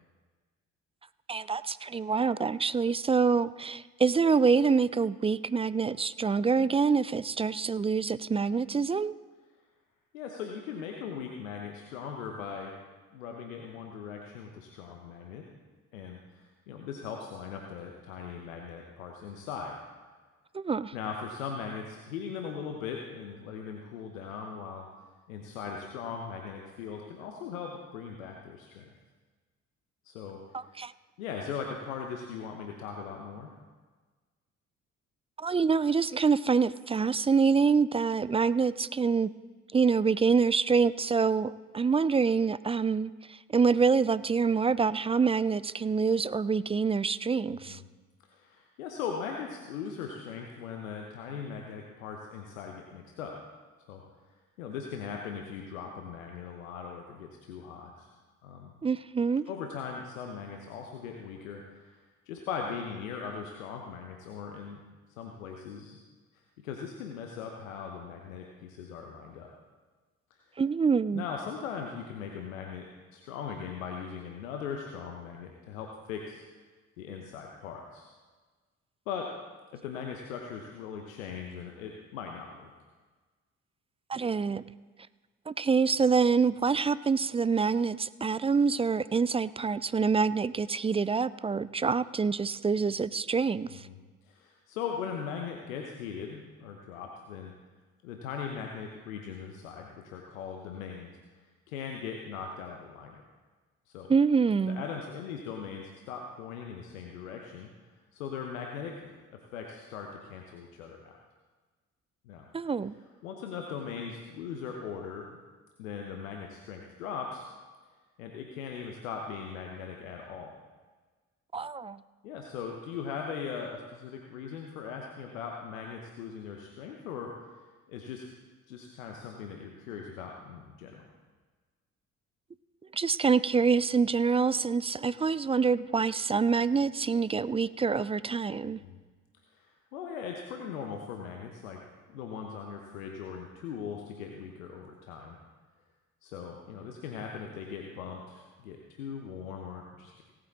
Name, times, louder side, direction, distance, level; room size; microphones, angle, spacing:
voice 1, 1.3-9.1 20.5-20.9 30.5-30.9 35.4-39.3 39.7-47.8 58.8-59.5 70.6-71.2 84.1-84.6 85.5-93.9 104.1-104.8 112.5-112.9 121.5-122.0 132.9-138.8, right 5 dB, 15° right, 0.3 m, -26 dB
voice 2, 10.1-12.7 13.1-15.5 15.9-19.8 20.9-24.9 25.3-28.9 30.0-30.6 31.2-33.5 47.5-47.8 48.3-53.4 53.9-54.0 54.6-58.1 58.4-58.7 59.5-64.8 65.1-66.0 66.3-69.5 70.3-70.4 71.1-76.4 77.0-78.1 79.1-79.3 79.7-82.7 93.7-94.0 94.2-97.5 98.0-101.1 101.7-103.2 103.9-104.1 104.7-111.2 112.3-112.5 113.2-115.4 115.8-117.5 118.2-120.5 122.2-127.3 127.9-128.2 128.7-131.1 138.8-139.0 139.5-141.8 142.1-145.4 146.2-150.2, left 6 dB, 80° left, 1.0 m, -40 dB
17.5 x 8.8 x 3.7 m
hypercardioid pair, 45°, 39 cm